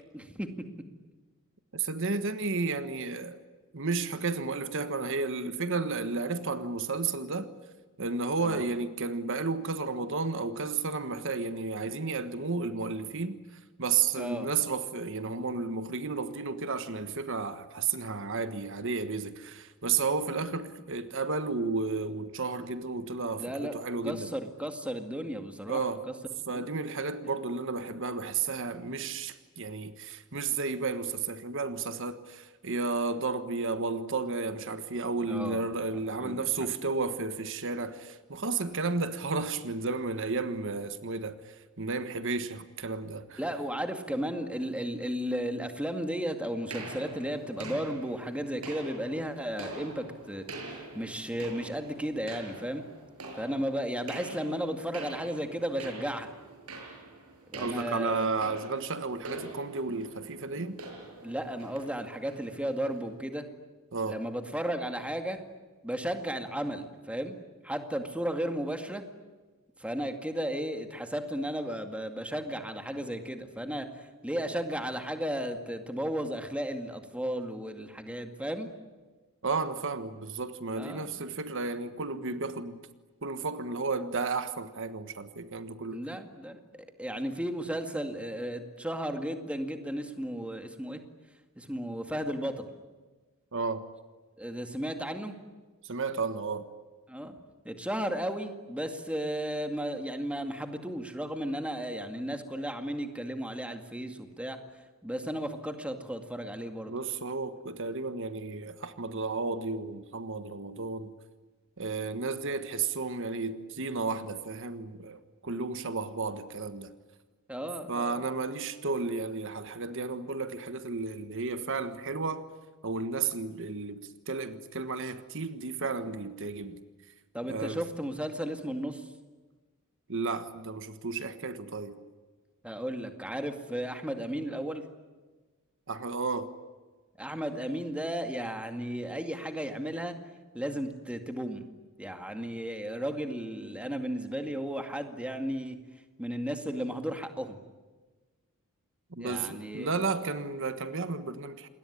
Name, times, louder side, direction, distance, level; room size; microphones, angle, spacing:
voice 1, 0.1-0.5 8.4-8.6 14.2-14.5 23.4-23.8 24.0-25.8 26.5-26.6 35.3-35.6 36.2-36.4 43.4-52.8 53.4-56.3 57.5-58.3 61.2-63.5 64.1-65.4 65.8-67.3 67.6-69.0 69.8-78.7 80.8-81.1 85.9-91.0 91.6-92.7 94.4-95.4 97.1-97.4 97.6-104.6 105.0-106.9 117.5-118.2 127.3-129.0 132.6-134.8 137.2-140.1 140.5-141.7 142.0-145.8 146.2-147.6 149.2-149.9, equal, 5° right, 2.1 m, -34 dB
voice 2, 1.7-3.4 3.7-7.5 8.0-24.3 25.7-26.0 26.5-43.4 57.6-60.8 63.9-64.2 79.4-82.8 83.2-86.1 93.5-93.9 95.8-96.7 106.9-111.1 111.8-116.9 117.9-122.5 122.8-126.8 127.5-127.8 130.1-132.0 135.9-136.5 149.1-151.7, right 4 dB, 60° right, 1.4 m, -32 dB
sound 1, 46.7-63.1, right 2 dB, 90° right, 6.9 m, -45 dB
28.0 x 21.5 x 9.9 m
head